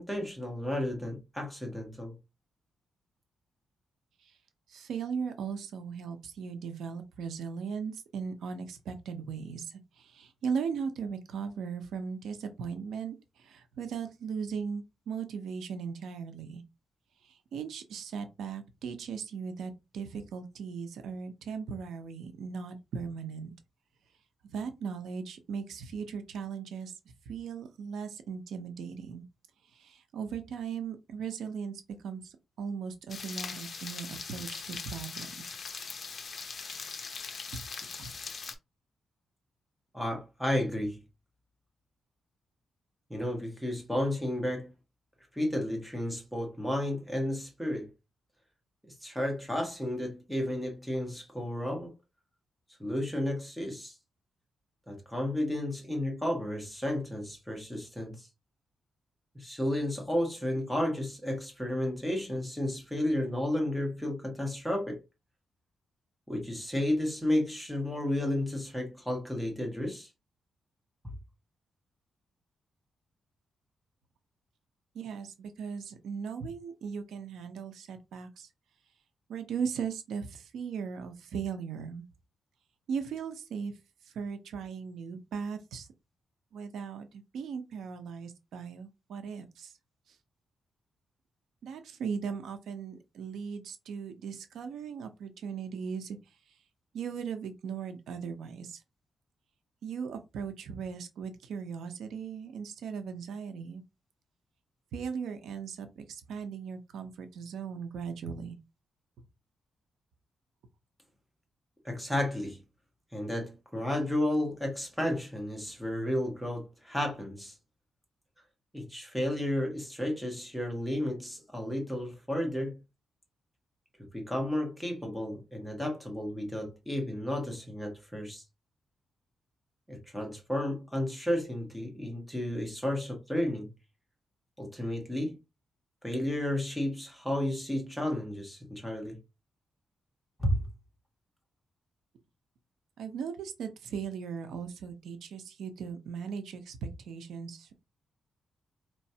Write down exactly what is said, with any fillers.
intentional rather than accidental. Failure also helps you develop resilience in unexpected ways. You learn how to recover from disappointment without losing motivation entirely. Each setback teaches you that difficulties are temporary, not permanent. That knowledge makes future challenges feel less intimidating. Over time, resilience becomes almost automatic in your approach to problems. I, I agree, you know, because bouncing back repeatedly trains both mind and spirit. Start trusting that even if things go wrong, solution exists. That confidence in recovery strengthens persistence. Resilience also encourages experimentation since failure no longer feels catastrophic. Would you say this makes you more willing to take calculated risks? Yes, because knowing you can handle setbacks reduces the fear of failure. You feel safer trying new paths without being paralyzed by what ifs. That freedom often leads to discovering opportunities you would have ignored otherwise. You approach risk with curiosity instead of anxiety. Failure ends up expanding your comfort zone gradually. Exactly. And that gradual expansion is where real growth happens. Each failure stretches your limits a little further. You become more capable and adaptable without even noticing at first. It transforms uncertainty into a source of learning. Ultimately, failure shapes how you see challenges entirely. I've noticed that failure also teaches you to manage expectations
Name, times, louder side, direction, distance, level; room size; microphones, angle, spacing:
voice 1, 0.0-2.1 39.9-41.0 43.1-44.7 45.3-47.9 49.0-51.9 52.8-53.9 54.9-58.3 59.3-65.0 66.3-70.1 111.8-112.6 113.1-117.5 118.7-122.8 124.1-128.4 129.9-133.7 134.6-135.4 136.0-139.2 140.4-140.6, left 1 dB, ahead, 1.3 m, -32 dB
voice 2, 4.7-16.6 17.2-23.5 24.5-26.9 27.3-29.3 29.7-35.3 37.5-37.7 38.0-38.1 74.9-78.5 79.3-82.0 82.9-83.7 84.0-85.9 86.5-89.7 90.1-90.2 91.6-96.2 96.9-98.8 99.8-103.8 104.9-108.6 143.0-147.7, right 6 dB, 90° right, 0.7 m, -38 dB
sound 1, 33.1-38.5, left 5 dB, 40° left, 0.7 m, -40 dB
4.5 x 3.1 x 2.8 m
wide cardioid pair, 160°, 0 cm